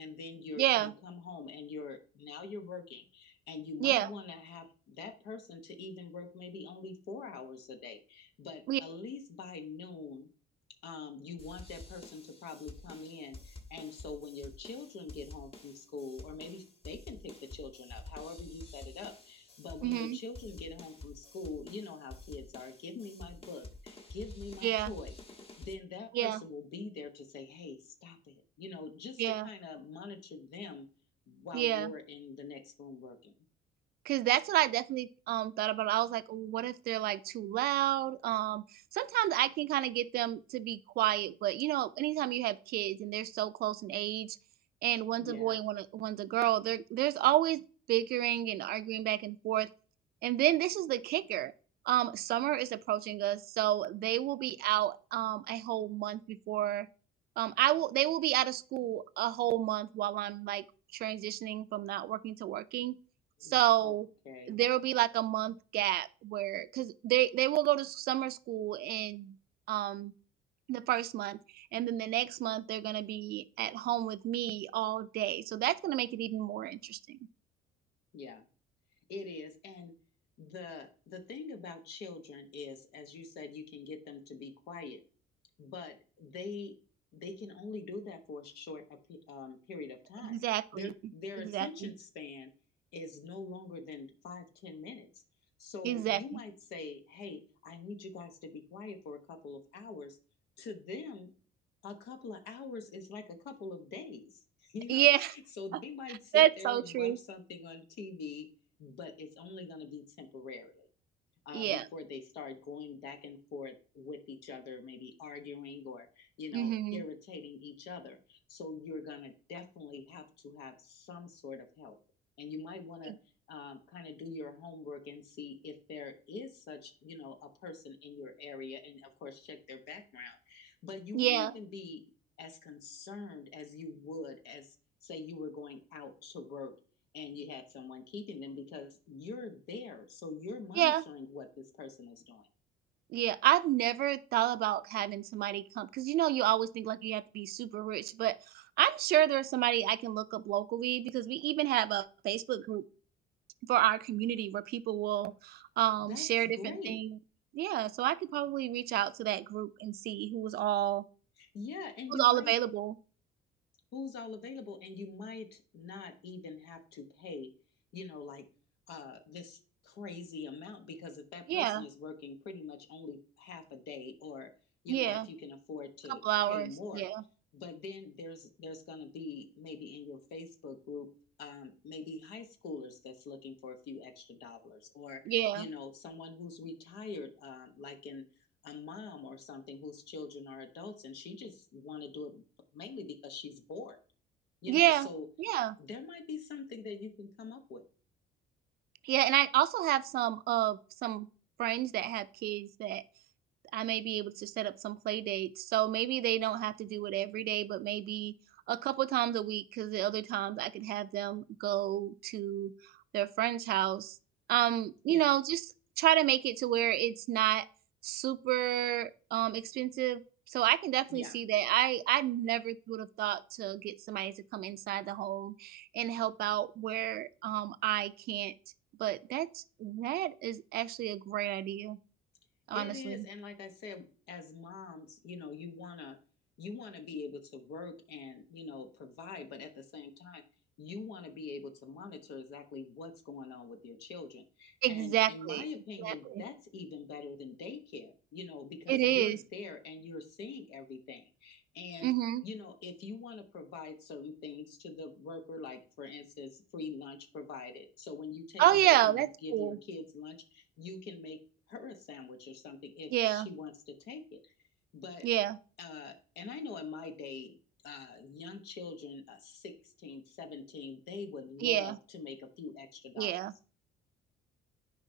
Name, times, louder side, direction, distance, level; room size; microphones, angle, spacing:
voice 1, 0.0-10.3 10.8-25.1 25.6-30.9 31.3-33.3 45.2-45.6 63.4-63.9 64.2-64.6 78.1-78.5 79.1-79.9 80.4-85.0 85.6-86.7 87.1-90.4 90.7-92.5 92.9-95.1 95.6-100.2 100.6-101.3 101.8-104.3 104.6-108.5 108.8-110.9 111.4-122.0 122.4-123.1 123.5-132.0 132.4-134.7 135.0-136.7 137.1-142.5 156.0-157.0 161.4-162.5 163.9-167.5 167.9-168.4 168.9-174.5 174.8-176.2 176.5-177.0 177.5-181.1 181.4-188.3 188.6-192.4 192.7-194.0 194.6-195.3 195.8-197.8 215.1-215.3 221.1-221.4 232.7-236.2 236.6-240.4 240.8-252.1 252.4-261.4 261.7-264.5 264.9-265.3 265.8-267.5 267.8-273.5, left 4 dB, 80° left, 1.2 m, -45 dB
voice 2, 0.6-0.9 3.8-4.1 8.7-8.8 19.8-20.2 24.6-24.9 26.1-26.4 29.2-29.5 31.5-31.9 34.1-38.6 38.9-44.4 44.8-47.6 47.9-49.7 50.2-51.5 51.9-56.9 57.4-60.6 60.9-63.0 63.4-64.1 64.5-69.4 69.7-70.1 70.7-77.2 90.2-90.9 91.4-91.9 95.8-96.4 104.9-105.3 106.3-107.2 111.5-111.8 116.5-117.0 123.1-123.2 131.1-131.5 140.8-141.0 143.1-152.8 153.6-157.2 157.5-161.0 162.1-163.0 171.5-171.8 174.9-175.3 176.2-177.2 185.3-185.7 194.7-195.1 195.4-195.8 199.0-201.3 201.6-203.0 203.7-208.3 208.7-212.7 213.1-214.2 214.5-215.7 216.0-217.7 218.0-220.2 220.5-228.5 229.0-232.0 232.7-233.3 244.8-245.6 246.0-246.4 248.9-249.4 252.0-252.4 258.6-259.8 263.1-263.5 265.2-265.6 271.6-272.0 273.2-273.5, right 14 dB, 65° right, 0.4 m, -30 dB
sound 1, 11.4-25.7, left 2 dB, 35° left, 1.3 m, -50 dB
9.8 x 4.9 x 2.7 m
cardioid pair, 110°, 17 cm